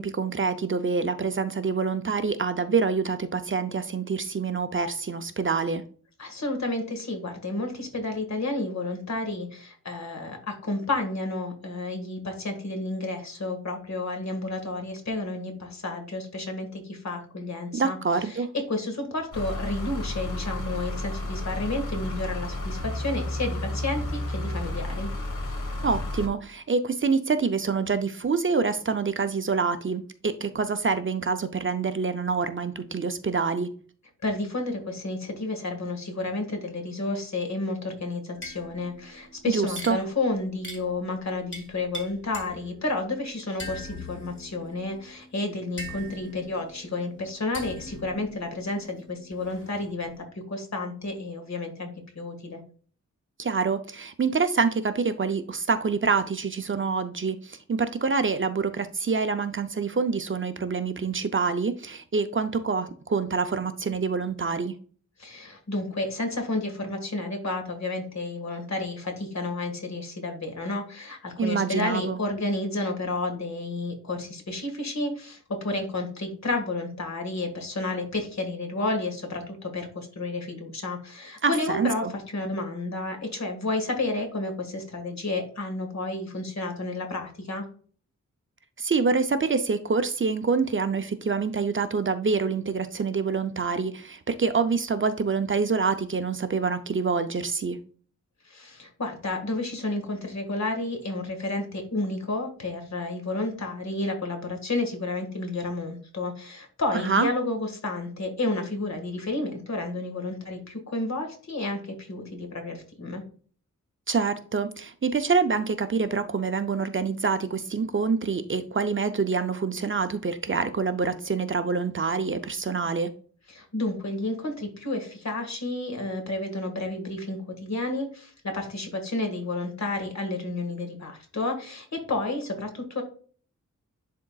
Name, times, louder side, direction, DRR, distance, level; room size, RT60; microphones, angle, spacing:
voice 1, 0.0-5.8 17.7-18.5 25.8-33.7 39.4-40.0 53.4-64.7 71.4-72.2 81.4-82.1 88.8-97.8 107.0-107.3 114.1-123.1, right 5 dB, 40° right, 9 dB, 0.5 m, -26 dB
voice 2, 6.2-18.0 18.3-25.1 34.2-52.6 65.2-82.1 82.3-87.6 98.4-113.2 123.5-133.0, left 2 dB, 60° left, 3 dB, 1.8 m, -31 dB
Diesel In Trouble, 19.3-26.3, left 1 dB, 80° left, 1.4 m, -32 dB
sound 1, 38.3-43.1 43.6-50.1, left 1 dB, 40° left, 1.6 m, -43 dB
11.0 x 3.7 x 2.3 m, 0.43 s
wide cardioid pair, 125°, 31 cm